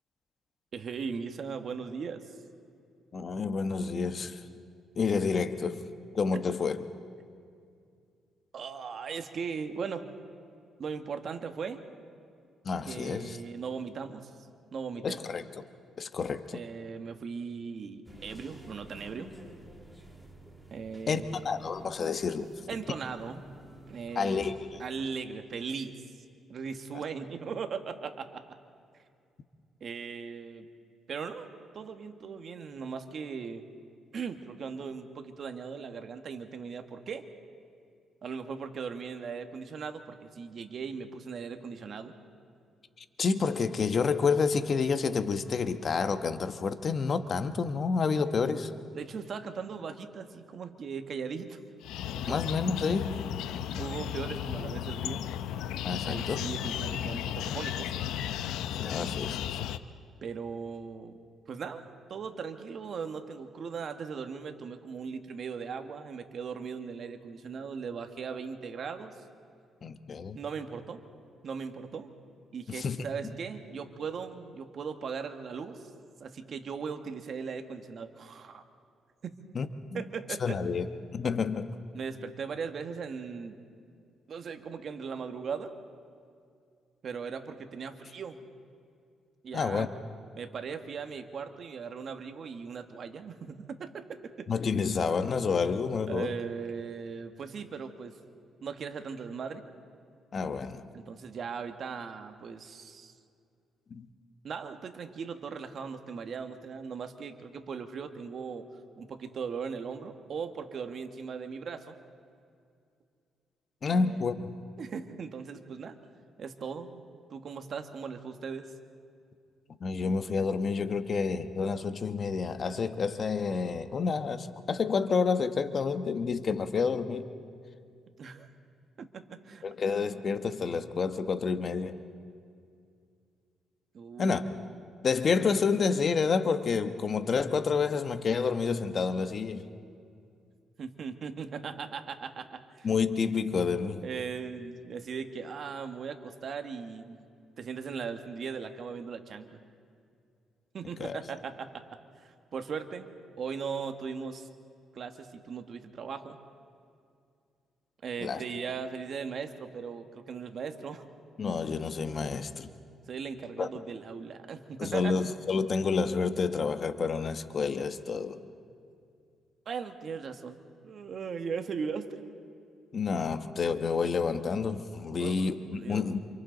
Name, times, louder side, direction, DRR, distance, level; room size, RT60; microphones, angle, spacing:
voice 1, 0.7-2.3 6.3-6.4 8.5-10.1 10.8-11.8 12.9-14.3 14.7-15.2 16.5-19.3 20.7-21.4 22.7-23.4 23.9-24.5 24.8-26.0 26.5-28.4 29.8-30.7 31.1-31.5 31.7-33.6 34.1-37.3 38.2-42.1 48.2-48.6 48.9-51.6 52.3-52.4 53.8-55.2 56.0-58.0 60.2-61.2 61.5-61.8 62.1-69.1 70.3-71.0 71.4-72.1 72.5-75.9 76.2-78.6 79.2-79.4 79.9-80.6 81.9-83.6 84.3-85.7 87.0-88.4 89.4-89.9 90.3-94.0 94.4-94.5 96.1-98.2 98.6-99.6 100.9-103.1 104.4-108.7 109.0-112.0 113.9-114.3 114.8-116.0 116.4-117.0 117.3-118.7 128.2-128.5 129.0-129.6 133.9-134.4 140.8-142.9 144.0-147.2 147.6-149.6 150.7-151.8 152.2-153.1 153.4-154.5 154.9-156.4 158.0-161.0 163.1-165.1 169.6-172.2 175.1-176.1, right 6 dB, 55° right, 7 dB, 1.6 m, -38 dB
voice 2, 3.1-4.4 5.0-5.8 6.1-6.8 12.6-13.4 15.0-15.6 16.0-16.6 21.1-22.5 24.1-24.8 43.2-48.7 52.3-53.2 55.8-56.4 58.8-59.7 69.8-70.4 72.7-73.0 79.5-80.0 80.4-80.9 81.1-81.7 89.5-89.9 94.5-96.3 100.3-100.8 103.9-104.1 113.8-114.5 119.8-127.3 129.6-132.0 134.2-134.4 135.0-139.7 142.8-144.0 151.0-151.2 158.2-158.4 161.4-162.7 163.6-163.7 164.8-168.4 172.9-176.2, left 5 dB, 45° left, 9 dB, 1.1 m, -29 dB
sound 1, 18.1-24.5, right 1 dB, 10° right, 2.6 m, -51 dB
sound 2, 51.8-59.8, left 10 dB, 90° left, 0.6 m, -34 dB
28.5 x 27.0 x 4.0 m, 2.3 s
cardioid pair, 90°, 0 cm